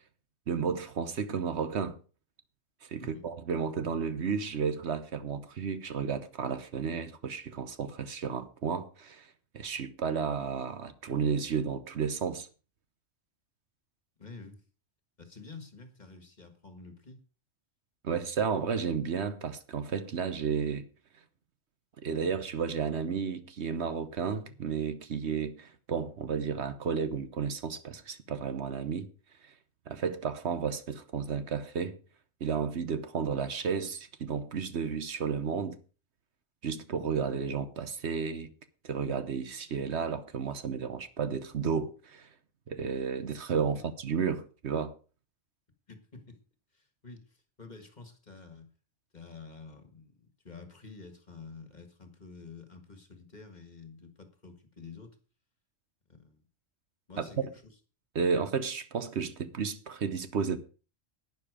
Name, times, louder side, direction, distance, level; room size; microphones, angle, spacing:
voice 1, 0.5-2.0 2.8-12.5 18.0-20.9 22.0-29.1 29.4-29.5 29.9-32.0 32.4-35.8 36.6-38.5 38.8-42.3 42.7-44.9 57.2-57.5 58.1-60.6, right 6 dB, 65° right, 1.2 m, -32 dB
voice 2, 14.2-14.6 15.2-17.2 43.7-43.8 45.9-46.4 46.7-48.7 49.1-55.2 56.1-56.4 57.1-57.7, left 4 dB, 35° left, 1.8 m, -49 dB
11.5 x 9.6 x 4.9 m
omnidirectional pair, 1.3 m